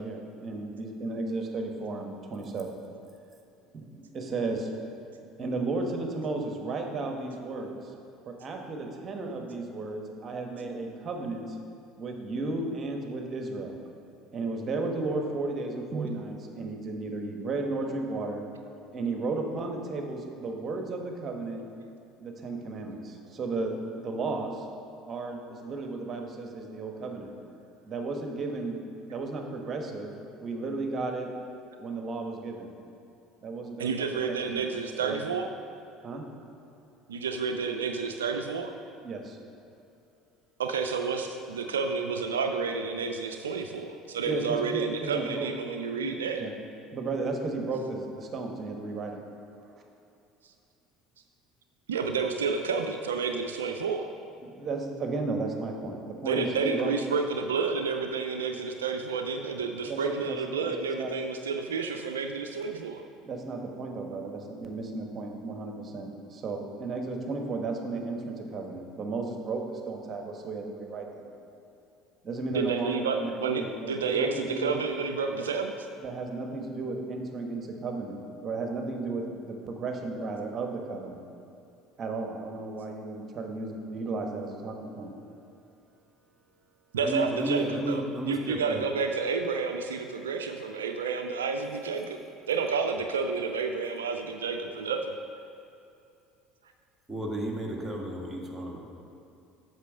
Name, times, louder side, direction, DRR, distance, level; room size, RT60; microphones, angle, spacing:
voice 1, 0.0-2.8 3.7-3.9 4.1-4.7 5.4-7.9 8.3-11.6 12.0-13.8 14.3-18.4 18.9-21.6 22.2-24.6 25.0-27.3 27.8-28.8 29.1-30.1 30.4-31.3 31.8-32.7 33.4-34.6 35.0-35.2 36.0-36.2 39.0-39.4 44.2-45.5 46.0-46.5 46.9-49.2 49.7-49.8 54.4-56.9 59.8-60.0 60.3-60.4 60.6-60.7 61.0-61.1 63.2-71.3 72.2-74.7 76.0-81.2 82.0-85.1, right 3 dB, 40° right, 3 dB, 1.2 m, -34 dB
voice 2, 33.8-35.5 37.1-38.7 40.6-46.4 50.4-50.5 51.9-54.1 56.2-63.1 72.5-75.8 86.9-92.2 92.5-95.1, right 5 dB, 85° right, 5 dB, 0.4 m, -30 dB
voice 3, 87.0-88.8 97.1-99.0, right 1 dB, 5° right, -3 dB, 1.9 m, -32 dB
8.2 x 6.1 x 6.2 m, 2.7 s
hypercardioid pair, 65°, 0 cm